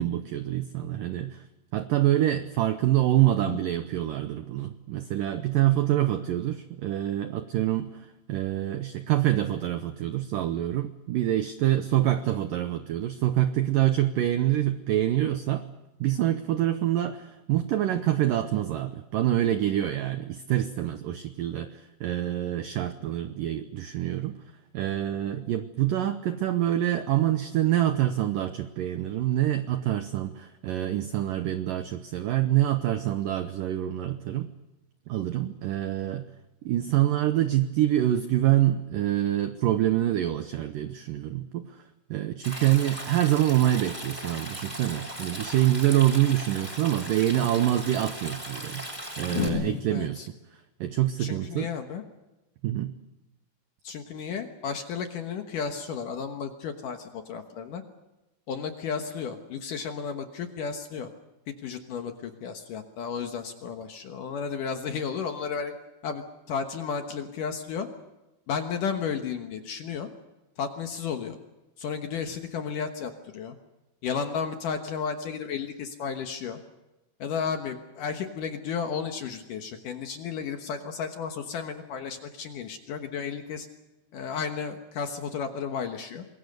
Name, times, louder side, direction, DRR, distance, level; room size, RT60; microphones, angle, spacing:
voice 1, 0.0-1.5 1.7-15.7 16.0-24.4 24.7-34.5 35.1-36.3 36.7-41.8 42.1-48.9 49.2-50.2 50.5-51.7 52.6-53.0, right 13 dB, 90° right, 9 dB, 1.9 m, -26 dB
Stream, 42.4-49.5, equal, 5° right, 5.5 m, -38 dB
voice 2, 49.3-50.3 51.2-52.0 53.8-57.8 58.5-61.1 61.6-65.8 66.0-67.9 68.5-70.1 70.6-71.4 71.8-73.6 74.0-76.6 77.2-83.7 84.1-86.2, left 6 dB, 65° left, 6 dB, 2.3 m, -33 dB
26.5 x 21.5 x 6.6 m, 1.0 s
omnidirectional pair, 5.2 m